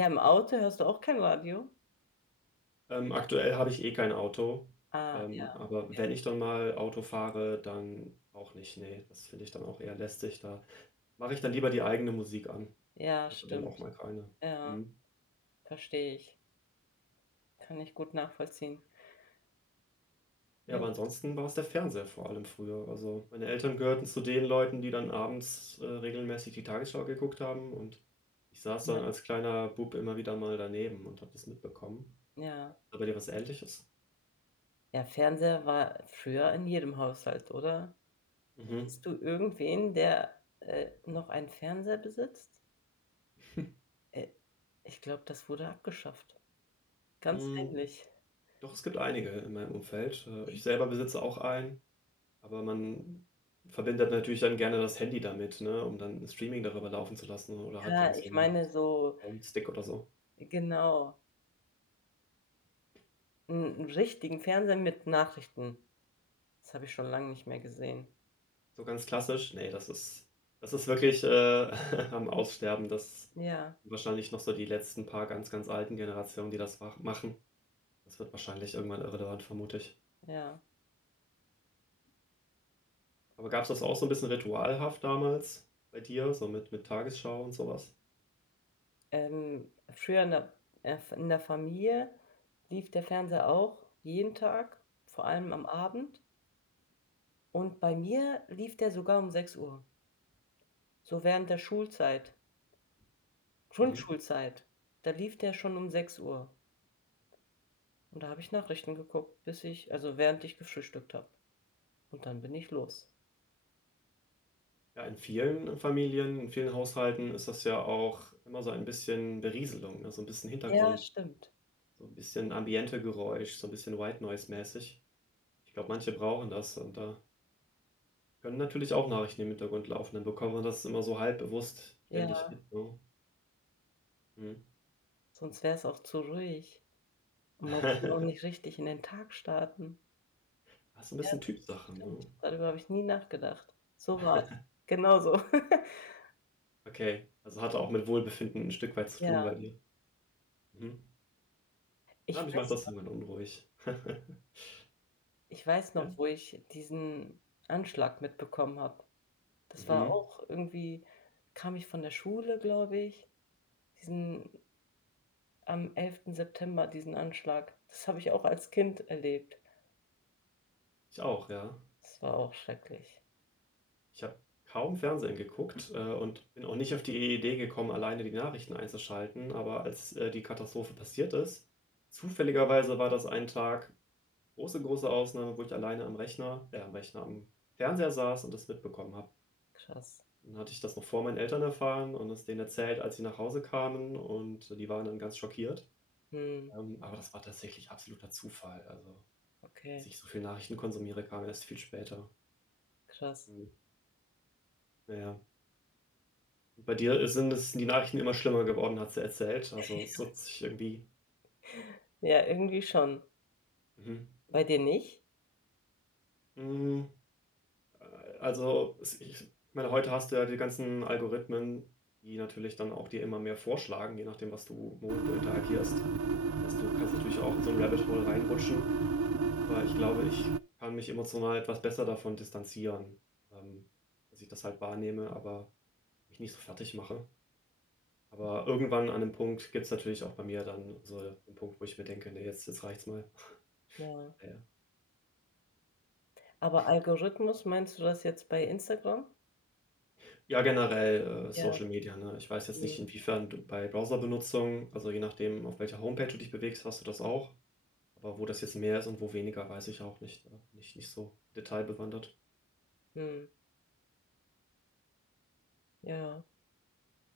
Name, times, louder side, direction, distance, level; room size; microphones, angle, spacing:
voice 1, 0.0-1.7 4.9-5.6 5.9-6.0 13.0-13.7 14.4-14.8 15.7-16.3 17.6-19.1 20.7-20.9 28.9-29.0 32.4-32.7 34.9-37.9 39.0-40.3 40.6-42.4 44.1-44.3 44.8-46.2 47.2-48.0 50.5-50.6 57.8-59.3 60.4-61.1 63.5-65.8 66.7-68.1 73.4-73.7 80.3-80.6 89.1-90.5 90.8-92.2 92.7-94.7 95.1-96.1 97.5-99.8 101.1-102.3 103.7-104.6 105.0-106.5 108.1-111.3 112.1-113.0 120.7-121.3 132.1-132.5 135.4-136.7 137.6-140.0 141.2-141.4 142.0-142.2 142.4-143.6 144.1-144.4 144.9-146.3 149.2-149.5 152.3-152.6 155.5-157.4 157.7-159.0 159.7-161.0 161.6-163.2 164.0-164.5 165.7-169.4 172.1-173.1 189.9-190.0 196.3-196.7 199.8-200.1 203.1-203.4 209.8-210.2 211.6-213.3 214.5-215.2 244.0-244.3 246.6-249.3 251.6-251.8 252.8-253.0 263.2-263.5 266.0-266.4, left 4 dB, 40° left, 0.6 m, -33 dB
voice 2, 2.9-4.7 5.1-10.8 11.2-12.7 13.4-14.3 14.6-14.9 20.7-27.9 28.5-32.1 32.9-33.8 38.6-39.0 43.4-43.7 47.3-47.7 48.6-51.7 52.4-53.2 53.6-58.4 59.2-60.0 68.8-70.2 70.6-73.2 73.9-77.3 78.1-79.9 83.4-85.6 85.9-87.9 103.9-104.0 115.0-121.0 122.0-124.9 125.7-127.2 128.4-133.0 134.4-134.6 137.6-138.1 141.0-142.3 144.2-144.4 146.9-149.7 150.7-151.1 152.3-154.8 156.0-156.1 159.8-160.2 171.1-171.8 174.2-174.4 174.7-181.6 182.1-183.9 184.6-187.4 187.8-189.2 190.4-195.8 196.7-199.2 200.0-202.3 203.5-203.7 205.1-205.4 206.8-211.1 214.0-214.3 216.6-217.1 218.0-219.5 219.7-221.9 222.2-226.0 226.6-229.0 229.7-230.5 230.8-233.1 233.5-233.8 234.4-235.6 236.4-237.2 238.3-243.5 243.9-244.1 244.4-244.6 250.2-257.5 258.2-262.3, left 2 dB, 10° left, 2.8 m, -36 dB
sound 1, 225.1-230.6, right 4 dB, 75° right, 0.4 m, -32 dB
8.4 x 5.6 x 4.4 m
head